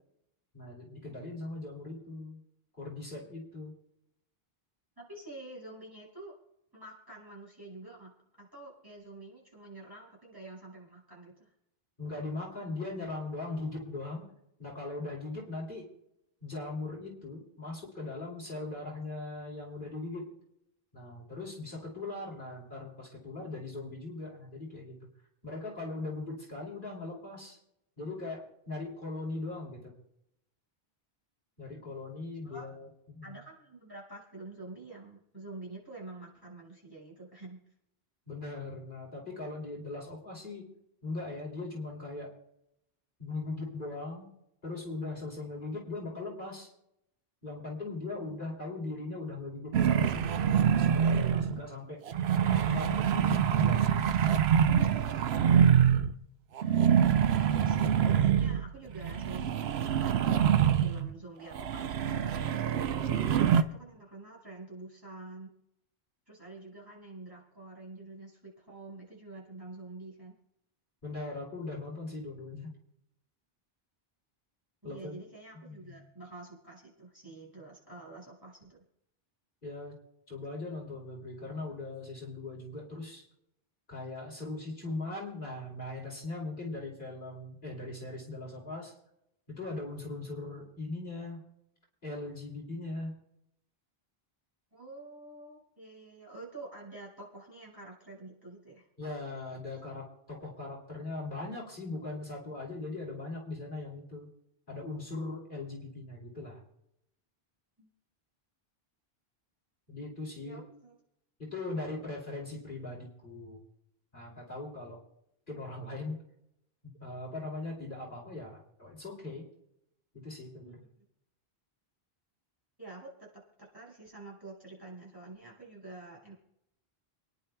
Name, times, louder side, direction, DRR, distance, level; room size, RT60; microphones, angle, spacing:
voice 1, 0.5-2.4 2.7-3.7 12.0-14.3 14.6-15.9 16.4-20.3 20.9-25.0 25.4-27.6 28.0-29.9 31.6-33.4 38.3-40.7 41.0-42.3 43.2-44.3 44.6-46.7 47.4-52.0 52.4-54.1 71.0-72.7 74.8-75.1 75.6-76.1 79.6-79.9 80.3-83.2 83.9-88.9 89.5-91.4 92.0-93.1 99.0-104.3 104.7-106.6 109.9-110.6 111.4-113.6 114.1-115.0 115.5-116.2 116.8-119.5 120.1-120.8, left 2 dB, 55° left, -4 dB, 3.1 m, -40 dB
voice 2, 5.0-6.3 6.7-8.1 8.4-11.5 32.4-32.7 33.2-37.6 48.1-48.4 56.7-65.5 66.3-70.3 74.8-78.8 94.7-98.9 107.8-107.9 110.4-110.9 120.6-120.9 122.8-126.3, right 2 dB, 20° right, -5 dB, 5.6 m, -48 dB
sound 1, 49.7-51.7 52.1-56.1 56.6-61.1 61.5-63.6, right 8 dB, 85° right, 0.9 m, -25 dB
29.5 x 10.0 x 2.3 m, 0.80 s
omnidirectional pair, 1.0 m